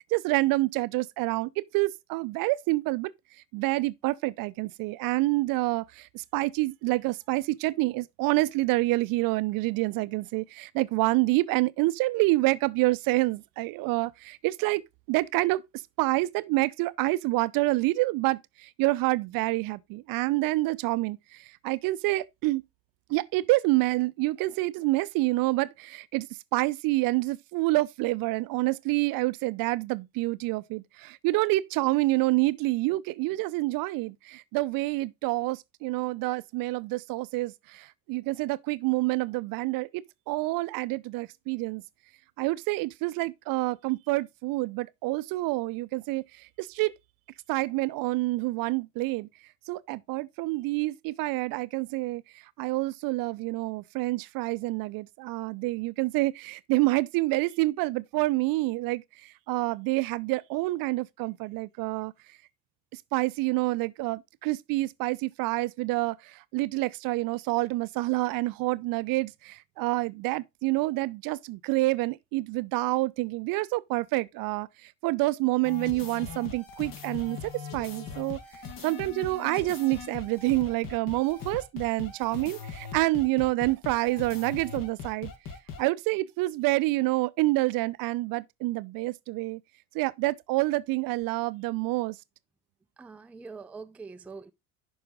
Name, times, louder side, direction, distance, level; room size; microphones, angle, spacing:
voice 1, 0.1-3.1 3.5-14.8 15.1-15.6 16.0-22.6 23.1-26.3 26.5-41.8 42.4-46.9 47.5-49.3 49.7-52.2 52.6-62.1 63.1-78.4 78.8-85.3 85.8-89.6 89.9-92.2, right 21 dB, 50° right, 0.6 m, -27 dB
sound 1, 75.6-85.8, left 6 dB, 45° left, 1.9 m, -40 dB
voice 2, 93.0-94.5, right 4 dB, 5° right, 0.4 m, -44 dB
11.0 x 4.8 x 3.8 m
figure-of-eight pair, 60°, 45 cm